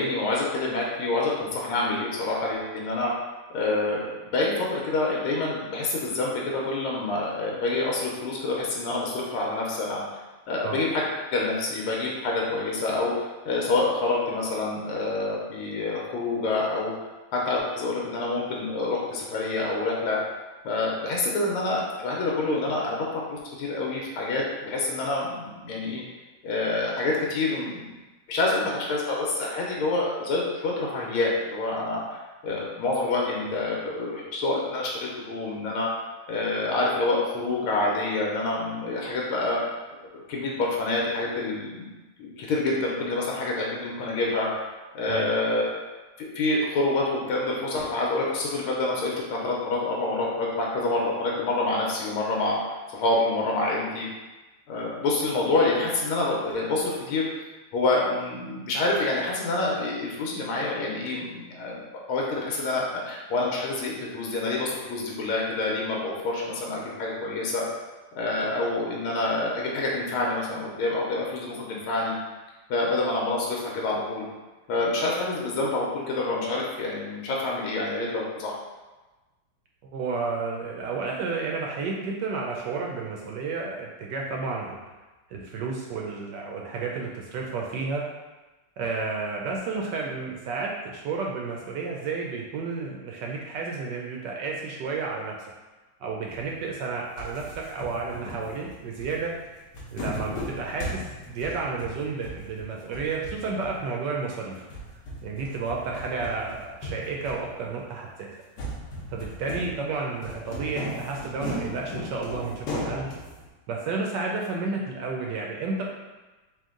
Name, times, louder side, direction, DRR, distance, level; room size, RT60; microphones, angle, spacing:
voice 1, 0.0-3.1 3.5-10.1 10.5-11.1 11.3-16.9 17.3-20.2 20.6-23.0 23.3-26.0 26.4-28.0 28.3-34.9 35.2-35.9 36.3-39.6 40.1-41.9 42.2-44.5 44.9-45.7 46.2-52.6 52.9-54.1 54.7-57.2 57.7-67.6 68.1-72.1 72.7-74.3 74.7-78.5, left 2 dB, 90° left, -3 dB, 1.7 m, -27 dB
voice 2, 79.8-84.8 85.3-88.0 88.8-95.4 96.0-99.3 99.9-101.0 101.3-104.6 105.2-108.3 109.1-113.1 113.7-115.8, right 4 dB, 75° right, -1 dB, 1.0 m, -31 dB
sound 1, 96.3-96.9 97.2-104.1 104.6-107.8 108.6-113.5, left 1 dB, 65° left, 1.4 m, -37 dB
4.3 x 2.5 x 3.7 m, 1.2 s
omnidirectional pair, 2.3 m